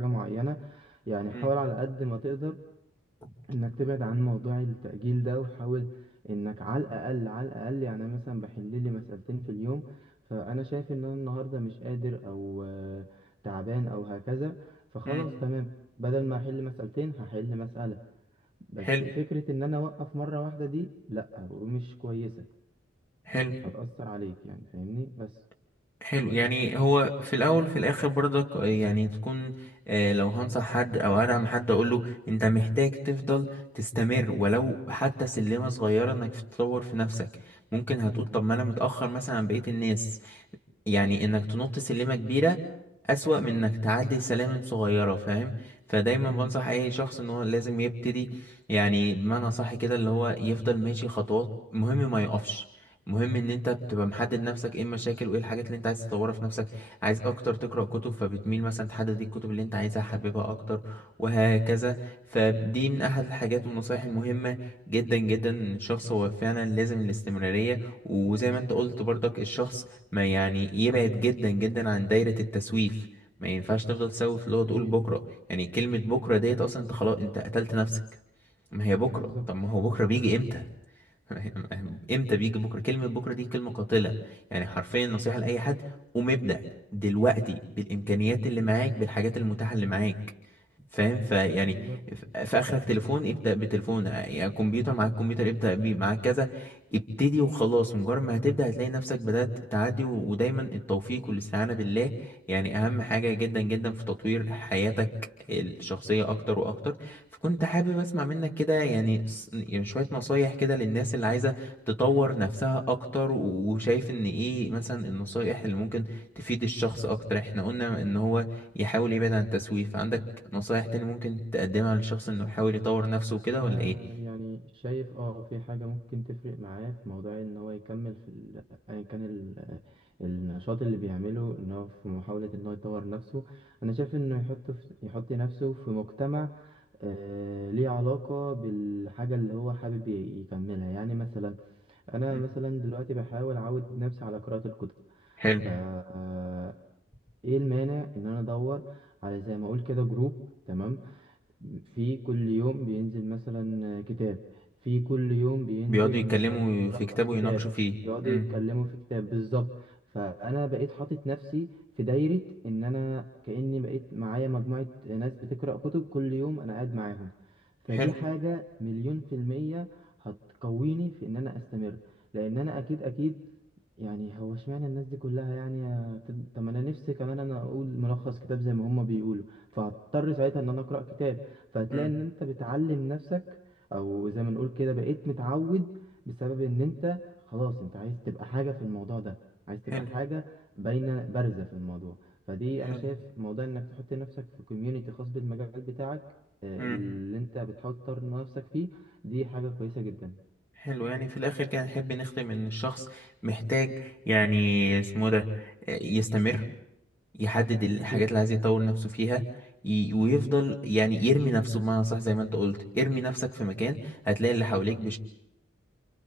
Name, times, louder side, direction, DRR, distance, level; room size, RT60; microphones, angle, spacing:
voice 1, 0.0-2.6 3.5-5.9 6.2-18.0 18.7-22.4 23.6-25.3 46.3-46.5 74.7-74.9 79.1-79.4 91.7-92.0 123.6-128.6 128.9-141.6 141.9-144.9 145.2-146.8 147.4-150.4 150.7-151.3 151.6-157.0 157.4-157.6 158.0-161.7 162.0-167.3 167.9-170.4 170.6-172.0 172.3-173.4 174.0-183.5 183.9-185.9 186.3-189.4 189.7-192.2 192.5-196.2 196.6-200.4 207.9-208.2, right 1 dB, 25° right, 3 dB, 1.0 m, -32 dB
voice 2, 26.0-40.4 40.9-42.6 43.1-52.6 53.1-69.9 70.1-73.0 73.4-75.2 75.5-78.0 78.7-80.7 81.3-85.8 86.1-86.6 86.9-90.2 90.9-105.1 105.5-124.0 142.3-142.4 145.4-145.7 155.9-157.9 158.2-158.4 167.9-168.1 181.9-182.1 189.9-190.1 192.9-193.0 196.8-197.0 200.8-206.6 207.3-209.4 209.8-215.2, equal, 10° left, 2 dB, 2.4 m, -28 dB
29.5 x 28.0 x 4.3 m, 0.79 s
head